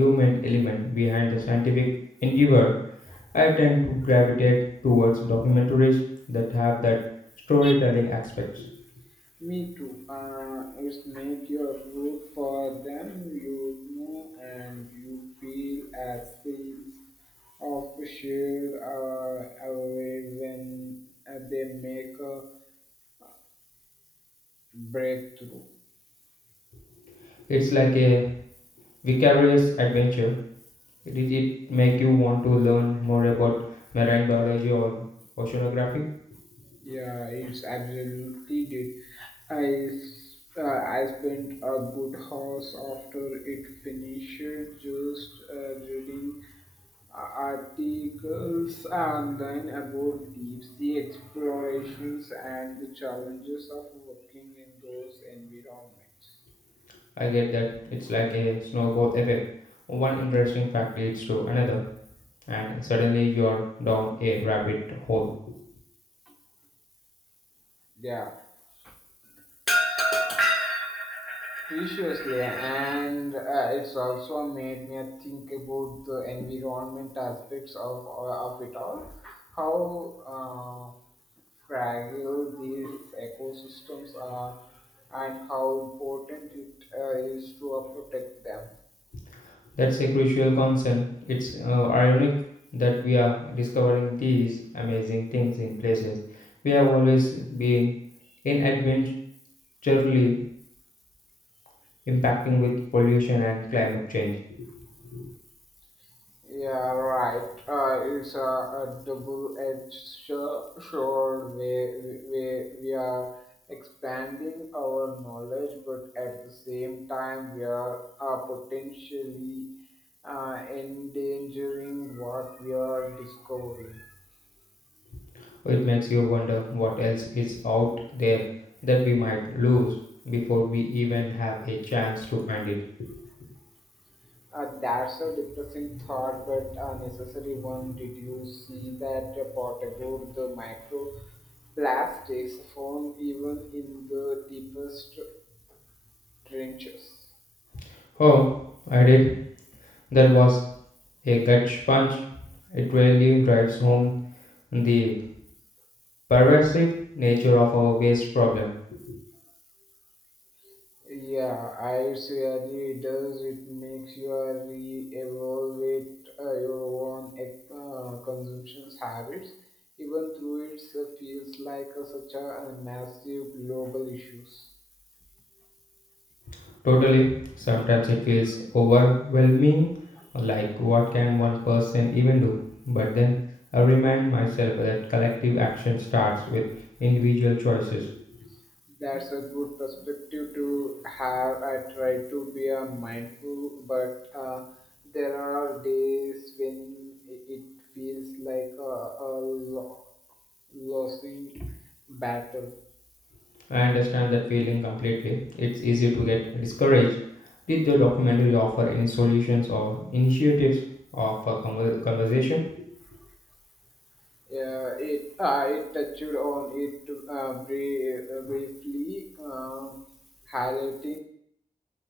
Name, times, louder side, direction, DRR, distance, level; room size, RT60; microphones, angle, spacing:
voice 1, 0.0-1.8 2.2-2.7 3.3-4.6 4.8-6.0 6.3-7.0 7.5-8.2 8.6-8.7 27.1-27.2 27.5-28.2 29.0-30.4 31.1-31.4 31.7-33.5 33.9-35.0 35.4-36.0 57.2-57.6 58.1-59.4 59.9-61.8 62.5-65.3 89.8-92.3 92.7-96.2 96.6-97.9 98.4-99.1 99.8-100.4 102.1-104.7 105.1-105.3 125.6-128.4 128.8-129.9 130.3-132.8 133.1-133.2 148.2-148.5 148.9-149.3 150.1-150.6 151.2-152.2 152.7-154.1 154.7-155.2 156.3-156.9 157.2-158.7 159.1-159.2 176.8-177.3 177.6-179.9 180.3-182.6 182.9-183.3 183.7-186.6 187.0-188.1 203.7-207.1 207.7-210.8 211.1-212.6, left 2 dB, 80° left, 0 dB, 0.5 m, -22 dB
voice 2, 9.4-16.9 17.6-21.0 21.3-22.4 23.2-23.3 24.7-25.6 36.8-46.6 47.1-55.9 56.2-56.3 68.0-68.3 68.8-68.9 69.7-80.9 81.7-84.6 85.1-88.7 106.4-113.3 113.7-119.7 120.2-124.1 131.6-132.2 134.5-141.1 141.8-145.3 146.5-147.2 160.7-160.8 161.0-166.1 166.4-169.5 170.0-174.7 187.1-187.2 189.0-194.6 195.1-197.6 198.0-200.0 200.7-201.7 202.1-202.7 214.5-220.0 220.5-221.2, left 1 dB, ahead, 2 dB, 0.3 m, -32 dB
2.6 x 2.0 x 2.9 m, 0.70 s
wide cardioid pair, 50°, 14 cm